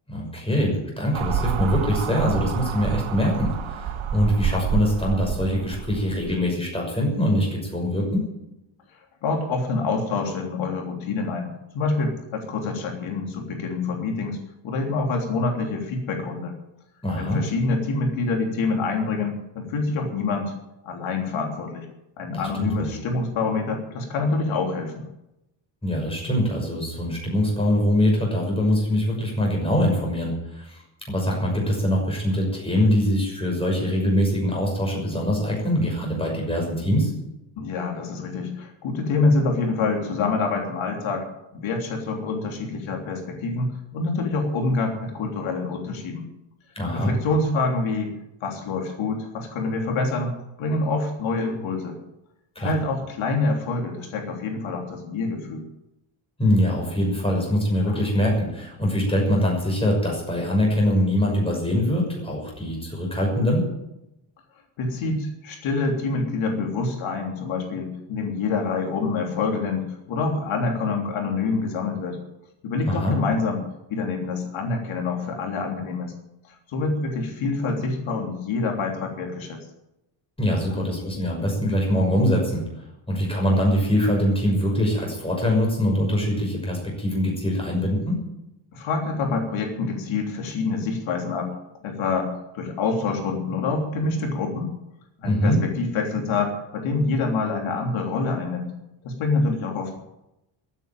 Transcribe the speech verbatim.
Okay, danke, das hilft mir wirklich sehr. Also, das muss ich mir echt merken. Und wie schafft man es dann, dass solche Gespräche regelmäßig stattfinden und nicht gezwungen wirken? Baut offenen Austausch in eure Routinen ein. Zum Beispiel als kurzer Check-in zu Beginn von Meetings oder eben auch als monatliche Feedbackrunde. Wenn Aha, verschiedene Teammitglieder die Themen einbringen, dann fühlt sich auch niemand allein verantwortlich. Ein das stimmt wohl. anonymes Stimmungsbarometer, das kann natürlich auch helfen. Ja, das stimmt. Also so ein Stimmungsbarometer, darüber muss ich mich wirklich mal genau informieren. Aber sag mal, gibt es denn noch bestimmte Themen, die sich für solche regelmäßigen Austausche besonders eignen, gerade bei diversen Teams? Ja, das ist richtig. Gute Themen sind auf jeden Fall Zusammenarbeit im Alltag, Wertschätzung unterschiedlicher Perspektiven und natürlich auch Umgang mit kulturellen Unterschieden. Aha, Reflexionsfragen wie was läuft gut, was können wir verbessern, bringen oft neue Impulse. Teilt klar. auch kleine Erfolge, das stärkt auf jeden Fall auch das Wir-Gefühl. Ja, auf jeden Fall, das muss ich mir wirklich merken. Und wie stellt man dann sicher, dass bei Anerkennung niemand übersehen wird, auch die Zurückhaltenden? Bezieht stille Teammitglieder bewusst ein, zum Beispiel indem jeder Reihe um Erfolge nennt oder auch Anerkennung anonym gesammelt wird. Überlegt auch Aha. gemeinsam, wie dann eben das Anerkennen auch für alle angenehm ist. So wird wirklich Vielfalt sichtbar und jeder Beitrag wertgeschätzt. Ja, super, das müssen wir am besten gleich morgen umsetzen. Und wie kann man dann die Vielfalt im Team wirklich als Vorteil nutzen und unterschiedliche Perspektiven gezielt einbinden? Fragt etwa bei Projekten gezielt verschiedene Sichtweisen ab, etwa durch Austauschrunden oder auch gemischte Gruppen. Ein Mhm. Perspektivwechseltag, bei dem jeder mal eine andere Rolle einnimmt. Das bringt natürlich auch oft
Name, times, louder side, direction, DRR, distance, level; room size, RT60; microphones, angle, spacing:
voice 1, 0.1-8.3 17.0-17.4 22.3-22.9 25.8-30.8 31.1-37.1 46.8-47.1 52.5-52.7 56.4-63.7 72.8-73.2 80.4-82.6 83.1-88.2 95.2-95.6, equal, 10° left, -1 dB, 6.1 m, -23 dB
sound 1, 1.1-6.4, right 7 dB, 85° right, 1.7 m, -28 dB
voice 2, 9.2-14.4 14.6-16.6 17.2-20.5 20.8-21.9 22.2-25.1 37.6-41.3 41.5-46.3 46.9-48.1 48.4-52.0 52.6-55.6 57.9-58.0 64.8-72.2 72.6-76.1 76.5-79.6 80.5-80.6 88.7-91.5 91.8-94.7 95.2-98.7 99.0-100.0, left 3 dB, 85° left, 2 dB, 3.4 m, -26 dB
15.0 x 9.2 x 9.1 m, 0.88 s
cardioid pair, 165°, 46 cm